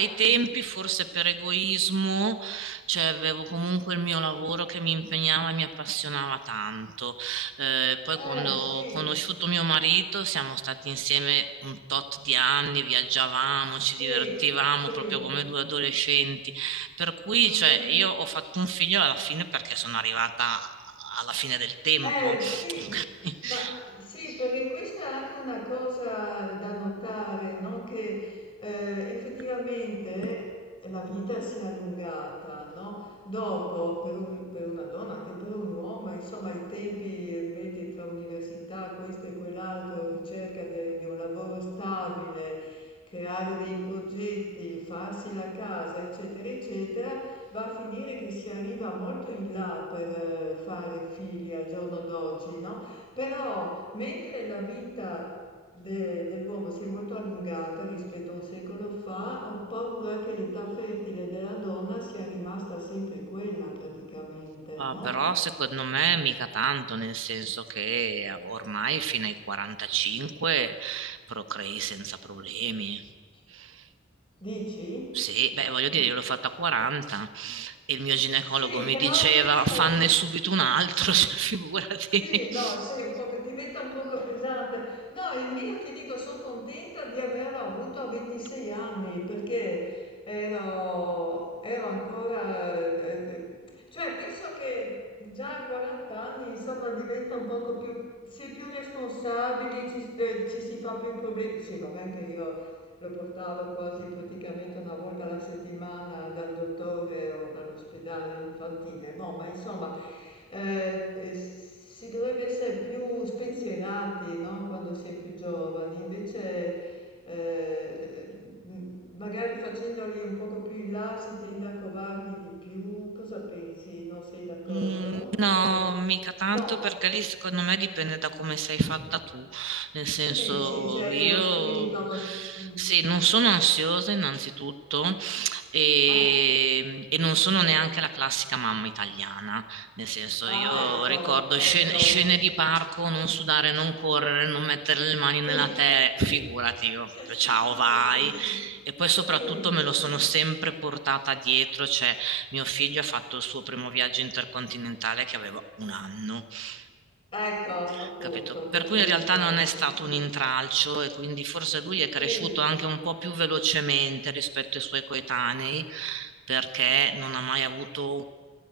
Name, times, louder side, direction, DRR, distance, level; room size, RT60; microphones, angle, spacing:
voice 1, 0.0-23.8 30.2-30.3 64.8-73.0 73.5-73.8 75.1-82.2 82.5-82.8 124.7-156.9 157.9-168.2, right 7 dB, 75° right, 10 dB, 1.3 m, -27 dB
voice 2, 8.1-9.1 14.0-14.4 14.9-15.3 17.4-17.9 22.0-30.5 30.8-55.3 55.7-65.2 74.4-75.1 75.9-76.0 78.6-79.9 82.2-102.7 103.0-125.8 126.5-126.8 130.2-132.2 132.5-132.8 136.1-136.3 139.1-139.2 140.5-142.1 145.5-145.8 147.2-148.6 149.4-150.2 157.3-160.1 162.2-162.6, equal, 25° left, 1 dB, 6.8 m, -34 dB
27.0 x 21.0 x 7.9 m, 1.5 s
head